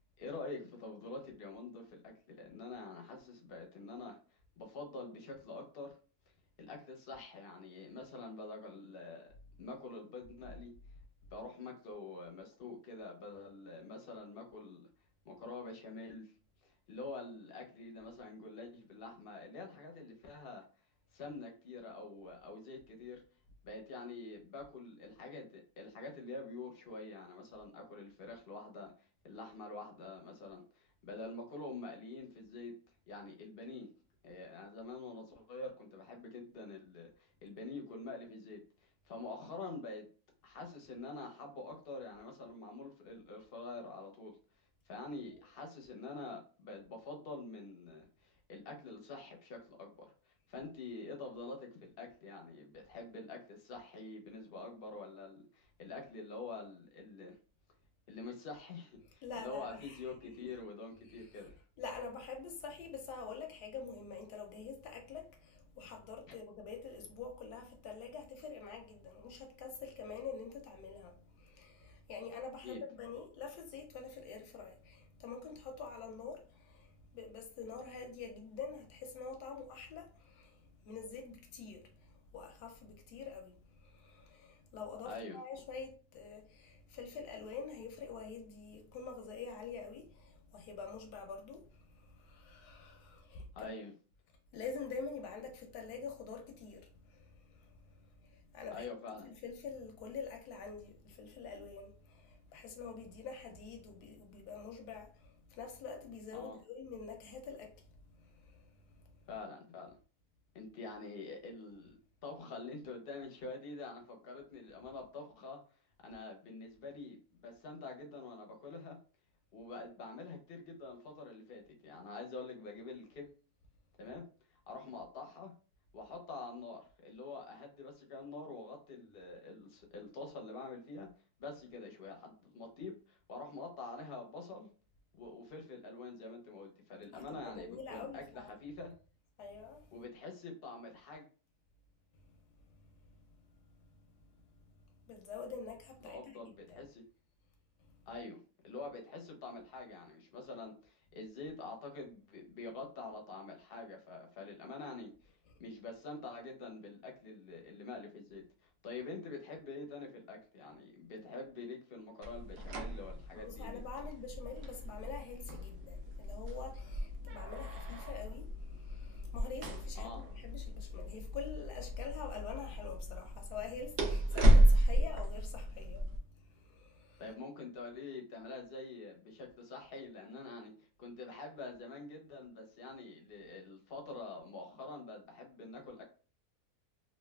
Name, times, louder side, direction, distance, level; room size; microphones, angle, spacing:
voice 1, 0.2-4.2 4.6-5.9 6.6-9.3 9.6-10.7 11.3-14.9 15.2-16.3 16.6-20.6 21.1-23.2 23.6-28.9 29.2-32.7 33.1-33.9 34.2-40.1 40.4-44.4 44.9-57.4 58.1-61.6 72.6-72.8 85.0-85.4 93.5-93.9 98.7-99.3 106.3-106.6 109.3-109.9 110.5-115.6 116.0-119.0 119.5-123.3 124.0-124.3 124.7-125.5 125.9-131.1 131.4-134.7 135.2-138.9 139.9-141.3 146.0-147.0 148.1-155.3 155.6-163.8 170.0-170.2 177.2-186.0, left 3 dB, 55° left, 0.7 m, -47 dB
voice 2, 59.2-60.5 61.1-61.5 61.8-93.7 94.5-98.8 99.2-109.1 137.1-138.5 139.4-139.9 142.3-142.4 142.8-142.9 143.2-143.3 143.7-143.9 144.2-144.5 145.0-146.4 146.7-146.9 147.8-148.1 163.3-177.2, left 5 dB, 85° left, 1.1 m, -47 dB
Conference room door, 162.2-176.2, right 1 dB, 65° right, 0.7 m, -32 dB
3.1 x 2.5 x 2.2 m
omnidirectional pair, 1.7 m